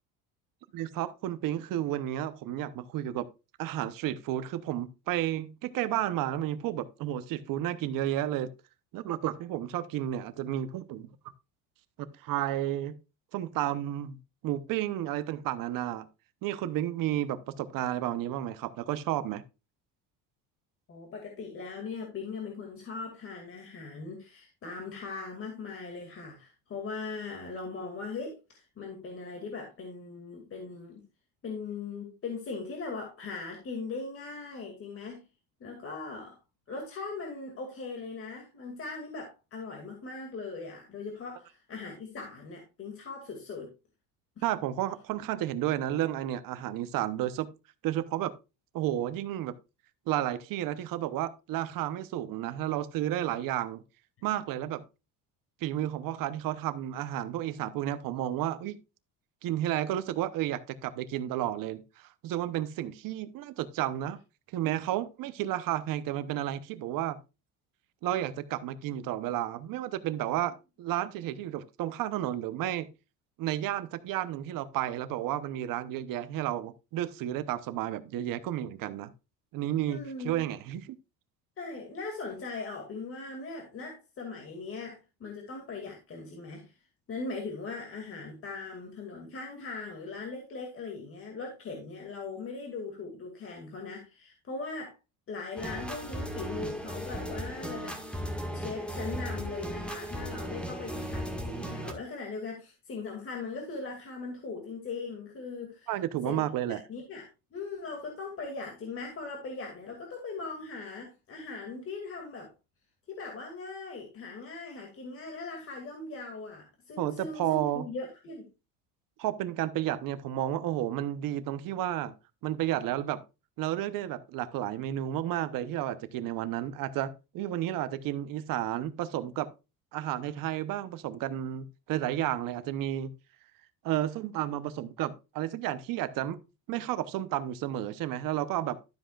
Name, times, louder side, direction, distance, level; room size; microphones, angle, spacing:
voice 1, 0.7-3.3 3.6-8.5 8.9-11.1 12.0-13.0 13.3-14.2 14.4-16.1 16.4-19.4 44.4-47.5 47.8-48.3 48.7-49.6 50.1-53.8 54.2-54.8 55.6-58.8 59.4-64.2 64.5-67.2 68.0-72.9 73.4-79.1 79.5-81.0 105.9-106.8 117.0-117.9 119.2-122.1 122.4-123.2 123.6-129.5 129.9-133.1 133.8-136.4 136.7-138.8, right 12 dB, 60° right, 0.9 m, -32 dB
voice 2, 20.9-31.0 31.4-35.2 35.6-36.4 36.7-43.7 44.4-44.5 79.9-80.4 81.6-86.8 87.1-95.0 95.3-98.2 98.5-106.0 106.2-106.4 106.7-112.5 113.1-118.5, left 4 dB, 35° left, 2.3 m, -40 dB
sound 1, 95.6-101.9, equal, 5° left, 1.7 m, -36 dB
12.5 x 7.6 x 2.4 m
cardioid pair, 140°, 38 cm